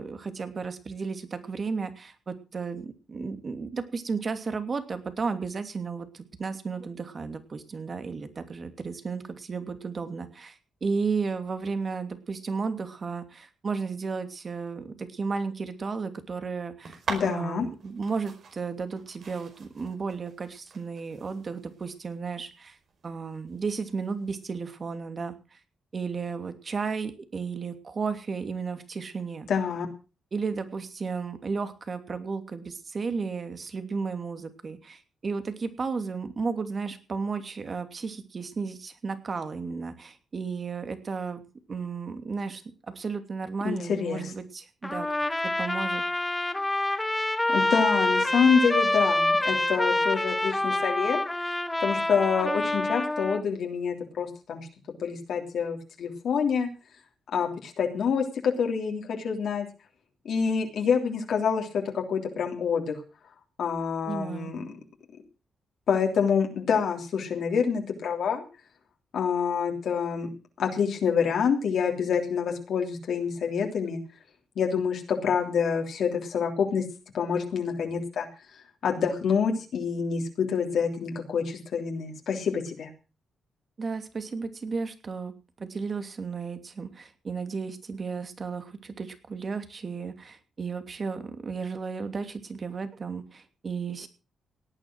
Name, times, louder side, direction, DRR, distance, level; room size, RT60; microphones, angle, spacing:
voice 1, 0.0-22.8 23.0-25.6 25.9-29.5 30.3-41.4 41.7-45.1 45.4-46.0 64.1-64.5 83.8-94.1, right 5 dB, 45° right, 9 dB, 2.8 m, -33 dB
sound 1, 16.8-24.5, right 5 dB, 65° right, 4.9 m, -43 dB
voice 2, 17.1-17.6 29.5-29.9 43.6-44.2 47.5-51.2 51.4-51.5 51.8-54.6 55.0-56.7 57.3-59.7 60.2-63.0 63.6-64.7 65.9-68.4 69.1-70.3 70.6-74.0 74.6-76.8 77.1-78.3 78.8-82.9, left 6 dB, 70° left, 2 dB, 3.3 m, -27 dB
Trumpet, 44.8-53.4, left 2 dB, 15° left, 1.6 m, -26 dB
17.5 x 9.4 x 6.2 m, 0.33 s
cardioid pair, 80°, 0 cm